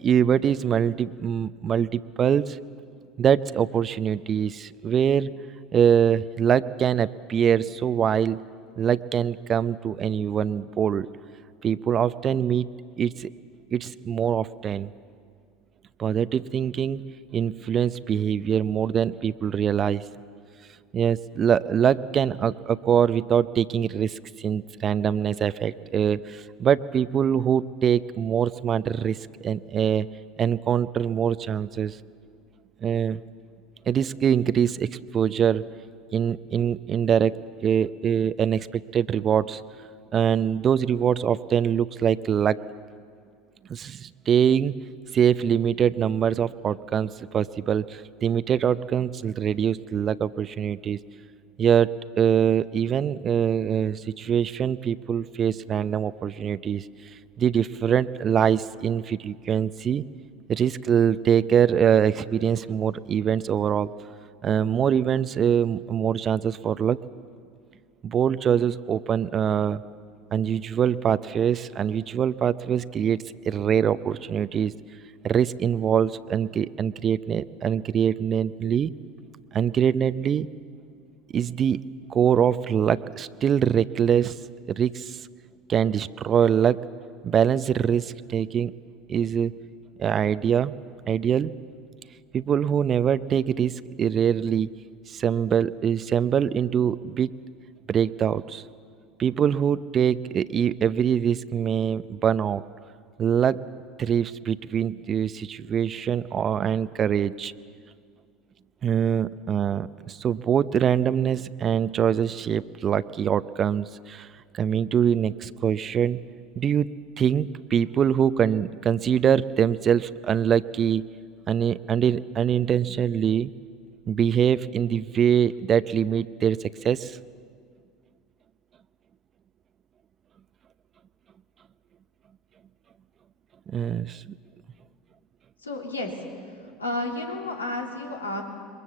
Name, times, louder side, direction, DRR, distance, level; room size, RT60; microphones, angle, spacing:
voice 1, 0.0-2.6 3.2-5.3 5.7-8.4 8.8-11.1 11.6-12.7 13.0-13.3 13.7-14.9 16.0-17.0 17.3-20.0 20.9-30.1 30.4-32.0 32.8-33.2 33.9-34.9 35.1-35.7 36.1-37.3 37.6-39.6 40.1-42.6 43.7-44.8 45.1-51.0 51.6-56.8 57.4-60.0 60.5-63.9 64.4-67.0 68.0-69.8 70.3-74.7 75.2-78.9 79.5-80.5 81.3-81.8 82.1-84.4 84.7-85.2 85.7-86.8 87.2-88.7 89.1-89.5 90.0-90.7 91.1-91.5 92.3-94.7 95.1-97.3 97.9-98.6 99.2-102.6 103.2-103.6 104.0-107.5 108.8-114.3 114.5-116.2 116.6-116.9 117.2-121.1 121.5-123.5 124.1-127.2 133.7-134.2, right 8 dB, 40° right, 13 dB, 0.7 m, -23 dB
voice 2, 135.6-136.1 136.8-138.4, left 2 dB, 90° left, 1 dB, 2.9 m, -31 dB
27.5 x 22.5 x 7.3 m, 2.1 s
hypercardioid pair, 75°, 0 cm